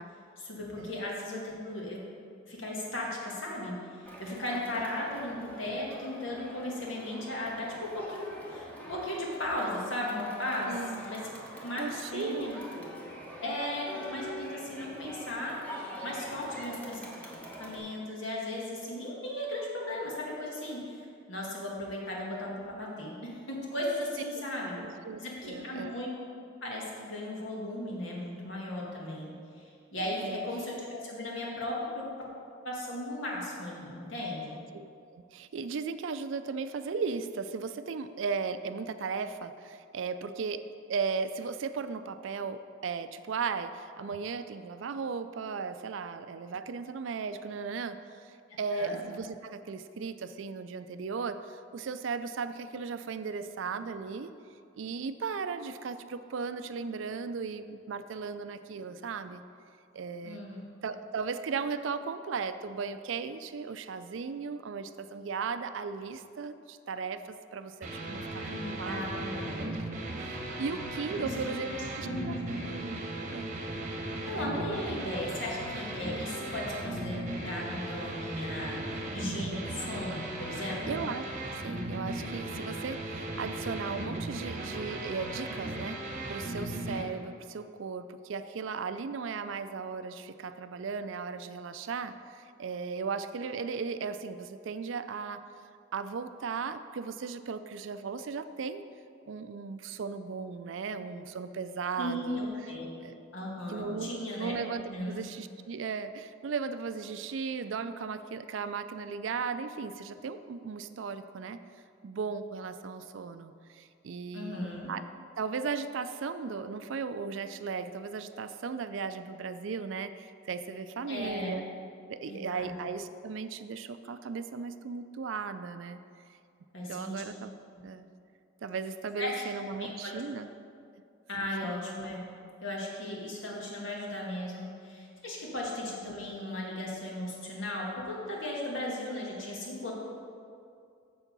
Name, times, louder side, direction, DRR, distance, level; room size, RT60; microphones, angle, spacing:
voice 1, 0.4-2.0 2.5-10.7 11.0-11.2 11.6-12.8 13.4-17.1 17.6-24.8 25.2-26.1 26.6-32.3 32.6-34.6 48.7-49.0 60.2-60.6 68.3-69.6 71.1-71.3 71.7-72.3 72.6-72.7 74.3-77.2 77.4-81.0 102.0-102.9 103.3-104.5 104.9-105.2 114.3-114.9 121.0-121.6 122.3-122.7 126.7-127.1 129.2-129.3 129.8-130.1 131.3-132.2 132.6-139.9, left 1 dB, 70° left, -3 dB, 1.9 m, -36 dB
Crowd, 4.1-17.8, equal, 10° left, 1.1 m, -45 dB
voice 2, 10.7-11.0 11.8-12.8 24.8-25.9 30.2-30.4 34.7-40.6 40.9-54.3 54.8-59.4 59.9-60.4 60.8-68.4 68.8-69.8 70.2-72.4 72.7-73.5 80.9-81.2 81.5-86.0 86.3-95.4 95.9-98.8 99.3-102.4 103.0-103.1 103.7-111.6 112.0-115.0 115.4-121.6 122.1-126.0 126.9-127.5 127.8-128.1 128.6-130.5 131.6-131.7 135.8-136.0, right 5 dB, 65° right, 11 dB, 0.4 m, -36 dB
sound 1, 67.8-87.0, right 1 dB, 40° right, 1.0 m, -37 dB
7.2 x 7.1 x 5.3 m, 2.4 s
head